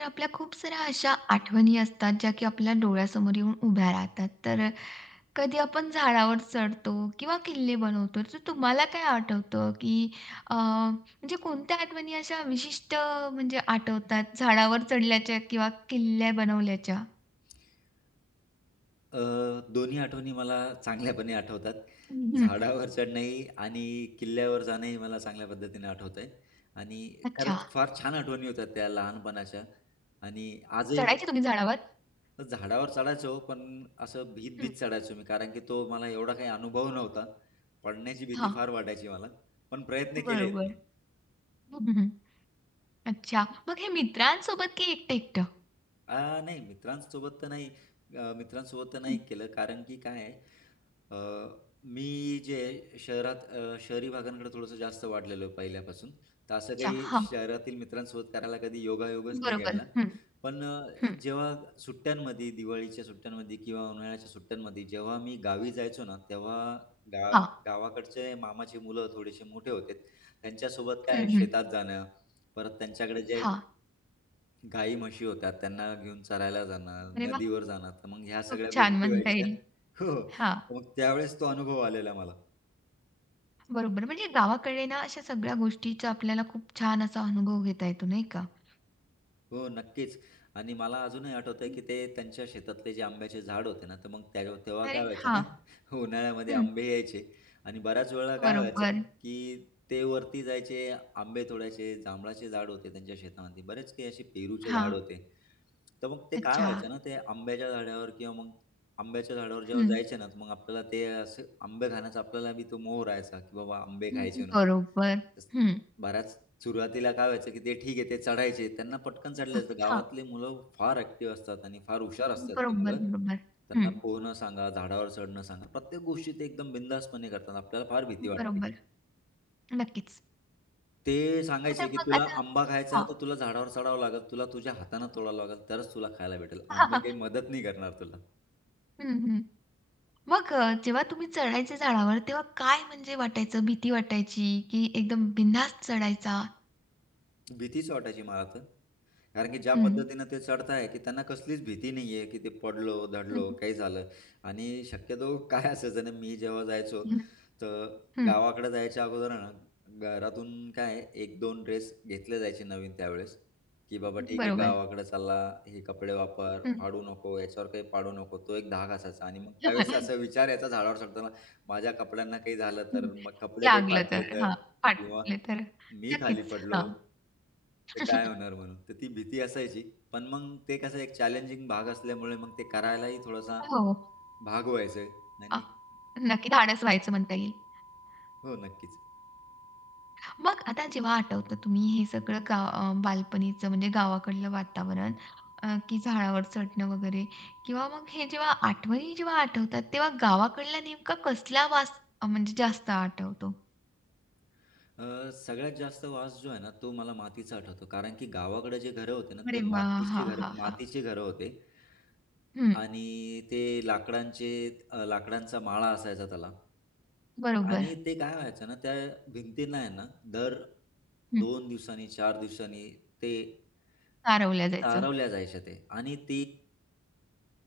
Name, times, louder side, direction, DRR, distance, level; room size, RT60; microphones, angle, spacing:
voice 1, 0.0-17.1 22.1-22.5 27.4-27.6 31.0-31.8 34.6-34.7 38.3-38.6 40.3-40.7 41.7-42.1 43.1-45.5 49.1-49.2 56.8-57.3 59.3-60.1 61.0-61.2 67.3-67.5 71.1-71.5 73.4-73.6 77.1-77.4 78.7-79.6 80.4-80.6 83.7-88.5 91.7-91.8 94.8-95.4 96.5-96.7 98.4-99.0 104.6-104.9 106.6-106.8 109.7-110.0 114.1-115.2 115.5-115.8 119.9-120.0 122.4-123.4 123.7-124.0 128.4-128.7 129.7-129.9 131.8-132.4 132.9-133.1 136.7-137.0 139.0-139.4 140.3-146.5 149.7-150.1 153.3-153.4 157.0-157.2 158.2-158.3 164.3-164.7 166.6-166.8 169.6-170.1 172.9-173.1 173.6-174.6 174.8-175.0 175.3-175.7 176.1-176.4 176.7-176.9 178.0-178.2 183.6-184.0 185.5-185.6 186.2-187.5 190.2-195.3 195.6-201.9 202.2-203.5 209.4-210.8 212.5-212.8 217.4-217.9 221.3-221.5 224.2-225.1, left 1 dB, ahead, 12 dB, 0.8 m, -28 dB
voice 2, 19.1-22.1 22.3-26.3 26.8-29.7 30.2-31.2 32.4-37.3 37.8-39.3 39.7-40.7 46.1-47.7 48.1-50.4 51.1-51.5 51.8-56.1 56.5-59.9 60.4-67.4 67.7-69.8 70.4-72.1 72.6-73.5 74.6-79.5 80.0-80.4 80.7-82.3 89.5-95.4 95.9-105.2 106.0-108.5 109.0-114.6 116.0-116.3 116.6-123.0 123.7-128.4 131.1-138.2 147.5-148.7 149.3-157.1 157.6-157.9 158.2-159.6 159.9-163.3 163.9-174.5 175.0-175.2 175.9-176.9 178.1-179.9 180.1-183.7 184.4-185.1 185.4-185.7 188.4-188.7 205.0-211.5 212.7-216.5 217.6-220.7 221.4-223.0 223.2-223.5 224.8-226.4, left 4 dB, 45° left, 3 dB, 1.8 m, -34 dB
sound 1, 181.8-198.6, equal, 75° right, 2.5 m, -52 dB
16.5 x 13.0 x 6.4 m, 0.41 s
head